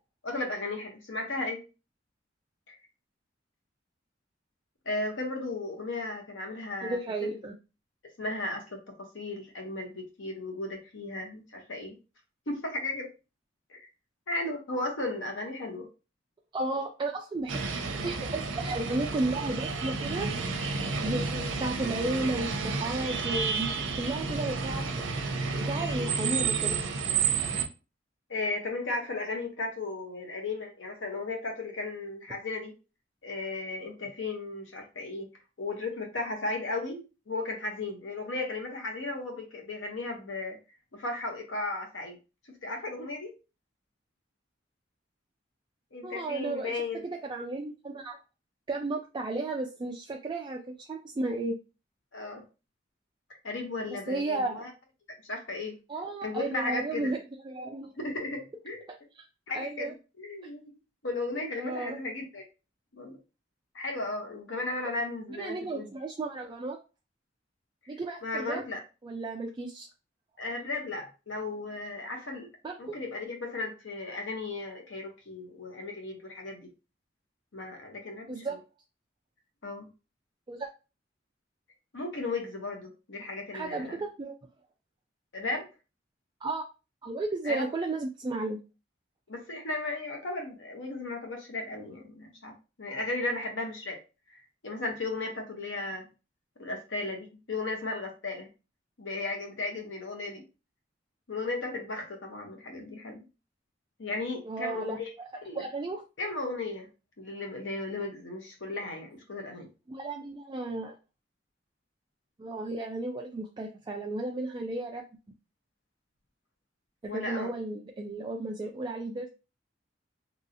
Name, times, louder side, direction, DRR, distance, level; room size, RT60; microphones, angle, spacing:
voice 1, 0.2-1.6 2.7-2.8 4.8-7.3 8.2-12.0 12.5-13.1 13.7-13.9 14.3-15.9 28.3-32.7 33.2-35.3 35.6-40.6 40.9-42.2 42.6-43.3 45.9-47.1 52.1-52.4 53.4-54.7 55.3-55.8 56.2-57.1 58.0-58.9 59.5-60.7 61.0-62.4 62.9-63.2 63.7-65.9 68.2-68.8 70.4-72.5 72.8-76.7 77.5-78.6 79.6-79.9 81.9-84.0 85.3-85.7 87.5-87.7 89.3-92.5 92.8-94.0 94.3-96.1 96.6-98.5 99.0-100.4 101.3-103.3 104.0-105.1 105.4-105.6 106.2-106.9 107.2-109.7 117.1-117.5, left 2 dB, 90° left, 3 dB, 0.9 m, -35 dB
voice 2, 6.8-7.5 16.5-17.6 18.0-20.3 21.0-26.8 46.0-48.2 48.7-51.6 53.9-54.7 55.9-57.2 57.4-57.9 58.9-59.3 59.5-59.9 61.6-62.0 64.8-64.9 65.3-66.8 67.9-68.6 69.0-69.9 72.6-73.0 78.3-78.6 80.5-80.7 83.5-84.3 86.4-86.6 87.0-88.6 104.4-105.3 105.5-106.0 109.9-111.0 112.4-115.0 117.0-119.3, right 2 dB, 25° right, 1 dB, 0.3 m, -34 dB
sound 1, 17.5-27.7, right 5 dB, 80° right, 0.6 m, -31 dB
3.0 x 2.7 x 2.7 m, 0.30 s
head